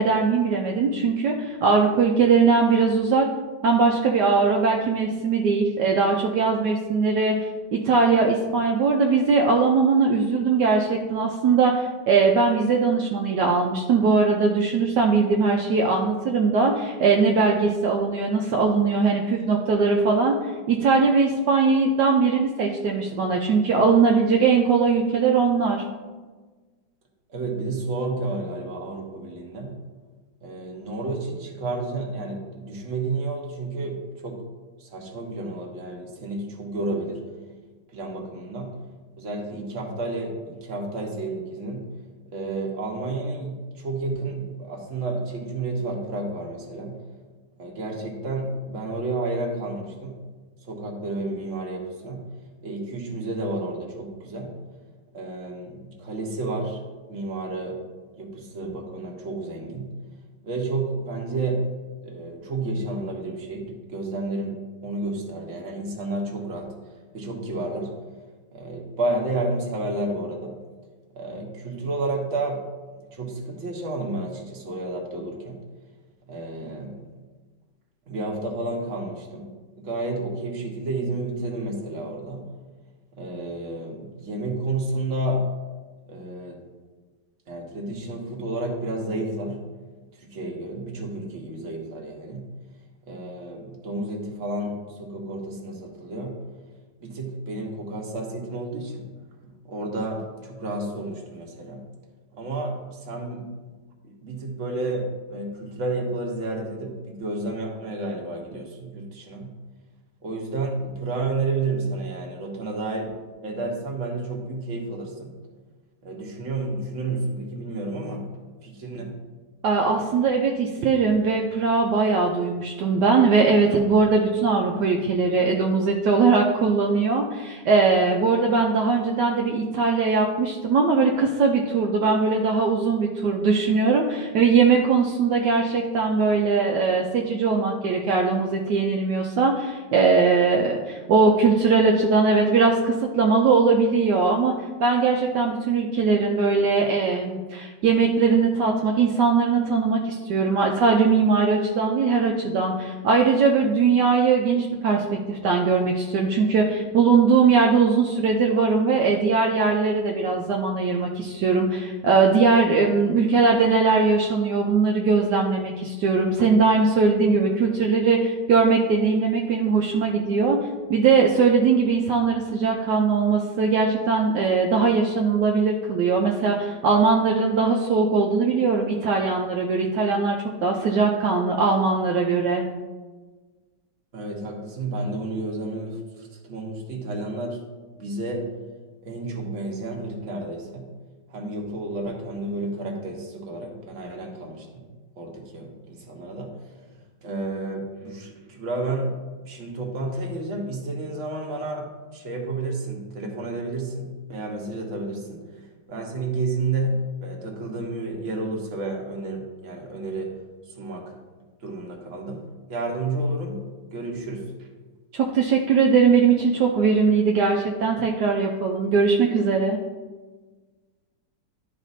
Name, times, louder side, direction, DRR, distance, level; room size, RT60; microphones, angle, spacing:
voice 1, 0.0-3.3 3.6-7.4 7.7-20.4 20.7-25.8 119.6-144.5 144.8-170.6 170.9-182.6 215.1-219.8, right 4 dB, 70° right, 0 dB, 1.2 m, -20 dB
voice 2, 27.3-29.7 30.4-34.0 34.2-34.4 34.8-37.2 37.9-38.7 39.2-41.8 42.3-47.0 47.6-50.2 50.6-52.2 52.6-54.5 55.1-56.8 57.1-57.8 58.1-59.9 60.4-61.6 62.0-66.7 67.1-67.9 68.5-70.5 71.1-72.6 73.1-75.6 76.3-77.1 78.1-79.5 79.8-82.4 83.1-85.5 86.1-86.6 87.5-89.6 90.2-92.4 93.1-96.3 97.0-99.0 99.6-101.8 102.3-103.4 104.0-109.5 110.2-113.2 113.4-115.3 116.0-118.2 118.6-119.1 184.1-187.6 187.9-188.5 189.0-190.8 191.3-194.8 195.2-196.5 197.2-199.1 199.4-205.4 205.9-210.3 210.8-211.0 211.6-212.4 212.7-213.6 213.9-214.7, right 2 dB, 45° right, -1 dB, 1.3 m, -31 dB
11.5 x 4.1 x 2.7 m, 1.3 s
omnidirectional pair, 2.0 m